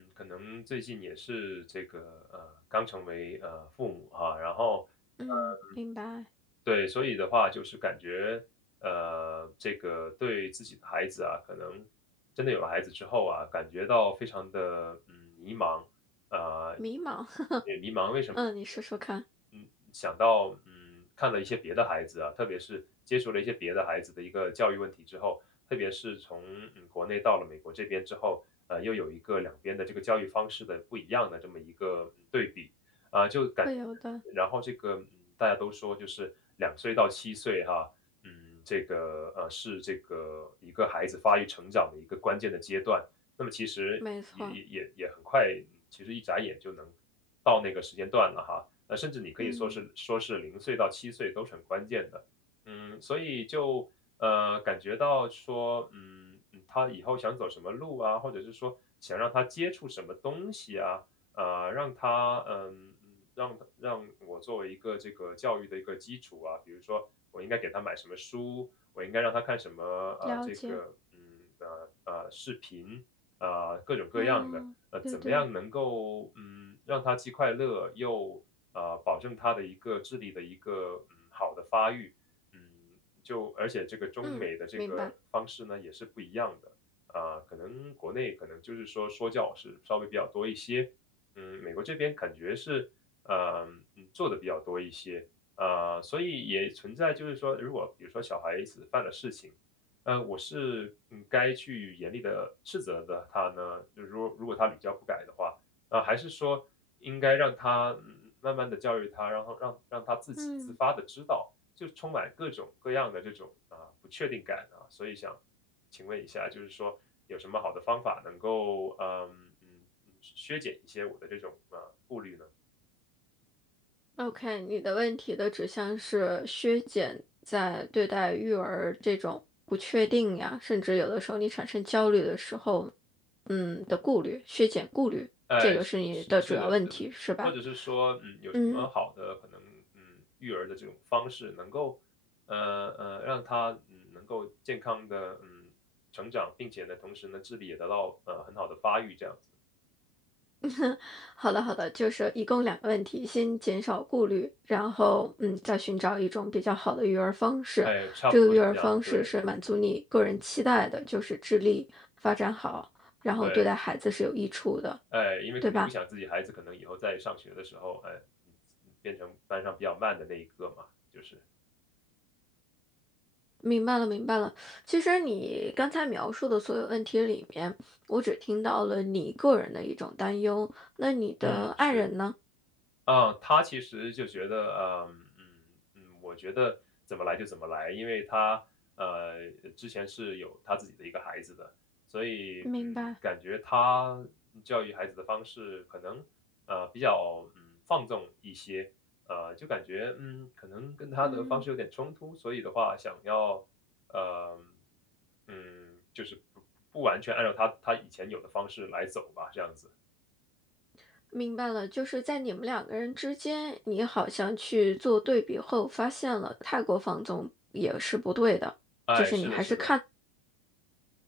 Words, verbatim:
可能最近也是这个呃刚成为呃父母哈，然后嗯，明白。对，所以的话就是感觉呃这个对自己的孩子啊，可能真的有了孩子之后啊，感觉到非常的嗯迷茫，呃迷茫。也迷茫。为什么？嗯，你说说看。嗯，想到嗯看了一些别的孩子啊，特别是接触了一些别的孩子的一个教育问题之后，特别是从嗯国内到了美国这边之后，呃又有一个两边的这个教育方式的不一样的这么一个嗯对比。啊、就感会有的。然后这个，嗯，大家都说就是两岁到七岁哈，嗯，这个，呃，是这个一个孩子发育成长的一个关键的阶段。那么其实也没错。也也也很快，嗯其实一眨眼就能到那个时间段了哈。那甚至你可以说嗯，是说是零岁到七岁都是很关键的。嗯，所以就，呃，感觉到说，嗯，嗯，他以后想走什么路啊，或者是说想让他接触什么东西啊，呃，让他嗯嗯，让他让我作为一个这个教育的一个基础啊，比如说我应该给他买什么书，我应该让他看什么呃了解。这个嗯呃呃视频，呃各种各样的，嗯，呃怎么对对。样能够嗯让他既快乐又呃保证他的一个智力的一个嗯好的发育。嗯就而且这个中嗯，美的这明白。个方式呢也是不一样的。啊、可能国内可能就是说说教是稍微比较多一些。嗯，美国这边感觉是，呃，嗯，做的比较多一些。呃，所以也存在就是说，如果比如说小孩子犯了事情，呃，我是嗯该去严厉的斥责的他呢，就是说如果他屡教不改的话，啊、还是说应该让他嗯慢慢的教育他，然后让让他自己自嗯。发的知道，就充满各种各样的这种啊、不确定感啊。所以想请问一下，就是说有什么好的方法能够嗯嗯嗯削减一些我的这种呃顾虑呢？OK，你的问题的指向是削减在对待育儿这种不确定呀，甚至有的时候你产生焦虑的时候，嗯的顾虑，削减顾虑，这哎，是个是你是是的主要的是的。问题，是吧？或者是说，嗯，有什么嗯。好的可能，嗯，育儿的这种方式，能够，呃呃，让他嗯能够健康的嗯成长，并且呢，同时呢，智力也得到呃很好的发育，这样子。好的，好的，就是一共两个问题，先减少顾虑，然后嗯，再寻找一种比较好的育儿方式。哎，差不这个育儿多是这样，方式对是满足你个人期待的，就是智力发展好，然后对待对。孩子是有益处的，哎，因为肯定不对吧？想自己孩子可能以后在上学的时候，哎，嗯变成班上比较慢的那一个嘛，就是。明白了，明白了。其实你刚才描述的所有问题里面，我只听到了你个人的一种担忧，那你的嗯，是。爱人呢？啊，他其实就觉得，嗯嗯嗯，我觉得怎么来就怎么来，因为他呃之前是有他自己的一个孩子的，所以嗯，明白。感觉他教育孩子的方式可能呃比较嗯放纵一些。呃就感觉嗯可能跟他的方嗯。式有点冲突，所以的话想要呃嗯就是不不完全按照他他以前有的方式来走吧，这样子。明白了，就是在你们两个人之间，你好像去做对比后，发现了太过放纵也是不对的，就哎，是你是的，是的。还是看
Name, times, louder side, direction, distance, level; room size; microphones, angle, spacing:
voice 1, 0.0-4.8 5.3-5.8 6.7-8.4 8.8-11.8 12.4-15.8 16.3-16.8 17.7-18.3 19.5-19.7 19.9-22.8 23.1-25.3 25.7-28.4 28.7-32.1 32.3-32.7 33.1-33.7 34.2-35.1 35.4-36.3 36.6-37.9 38.2-43.0 43.4-44.0 44.3-45.6 46.0-46.9 47.5-48.6 48.9-52.1 52.7-53.8 54.2-58.7 59.0-61.0 61.4-67.0 67.3-68.6 68.9-73.0 73.4-74.6 74.9-78.4 78.7-81.0 81.3-82.1 82.5-82.7 83.2-86.6 87.1-90.8 91.4-92.8 93.3-95.2 95.6-99.5 100.1-105.5 105.9-106.6 107.0-110.5 110.8-111.4 111.8-115.3 116.0-116.9 117.3-119.8 120.2-122.5 135.5-135.8 136.1-136.7 137.4-141.9 142.5-145.7 146.1-149.3 157.8-158.3 158.7-159.3 163.4-163.7 165.1-168.2 169.0-170.9 171.1-171.3 181.4-182.0 183.1-185.6 186.0-186.7 187.1-188.6 189.0-191.7 192.1-194.3 194.7-196.2 196.7-198.8 199.3-203.6 204.1-204.7 205.5-206.4 206.9-209.8 219.1-219.9, left 3 dB, 35° left, 0.9 m, -33 dB
voice 2, 5.2-6.3 16.8-17.6 18.3-19.2 33.7-34.2 44.0-44.6 49.4-49.7 70.2-70.8 74.2-74.6 75.0-75.4 84.2-84.5 84.8-85.1 110.4-110.8 124.2-127.2 127.5-129.4 129.7-132.9 133.5-135.3 135.6-137.5 138.5-138.9 150.6-162.8 163.2-165.0 165.6-165.9 173.6-182.3 192.6-193.2 201.2-201.6 211.3-218.7 219.1-220.0, left 1 dB, ahead, 0.3 m, -30 dB
2.6 x 2.4 x 2.7 m
supercardioid pair, 120°, 0 cm